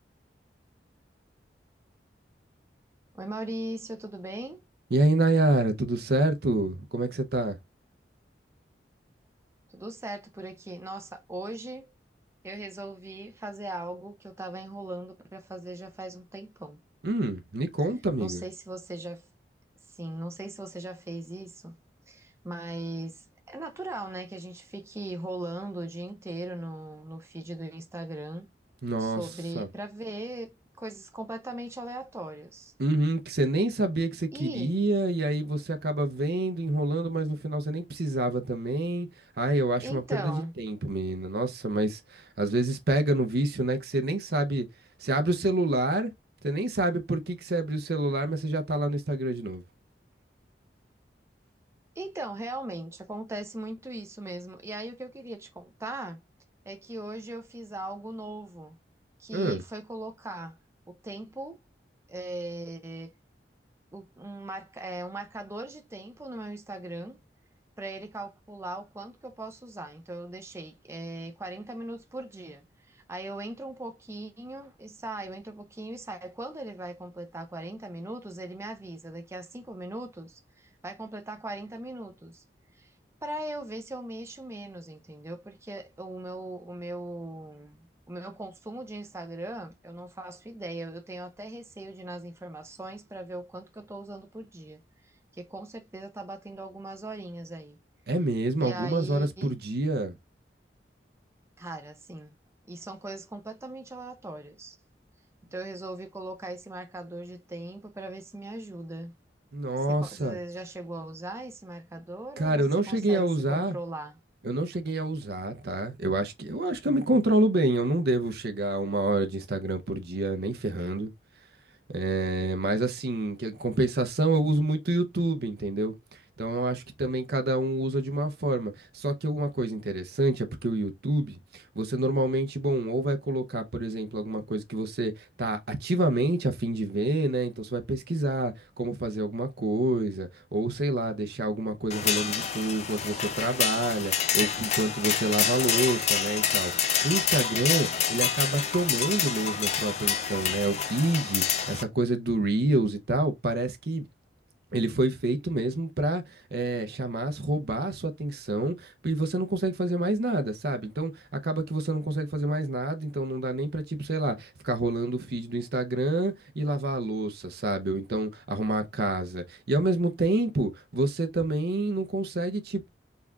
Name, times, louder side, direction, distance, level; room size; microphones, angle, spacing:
voice 1, 3.1-4.6 9.7-11.9 12.4-16.8 18.2-19.3 19.9-21.8 22.1-28.5 29.0-32.7 34.3-34.7 39.8-40.5 52.0-56.2 56.7-58.8 59.2-60.6 60.9-61.6 62.1-63.1 63.9-67.2 67.8-82.4 82.8-82.9 83.2-97.8 98.6-99.5 101.6-102.3 102.7-104.8 105.5-109.2 109.9-114.2, right 1 dB, 15° right, 0.5 m, -39 dB
voice 2, 4.9-7.6 17.0-18.4 28.8-29.2 29.5-29.7 32.8-39.1 39.4-44.7 45.0-46.1 46.4-49.6 59.3-59.6 98.1-100.2 109.5-110.4 112.4-113.8 114.4-121.1 121.9-125.9 126.4-146.7 147.0-154.1 154.7-156.2 156.5-161.1 161.4-172.9, right 2 dB, 65° right, 0.7 m, -27 dB
sound 1, 141.9-151.8, left 8 dB, 40° left, 0.4 m, -27 dB
4.1 x 2.4 x 3.4 m
head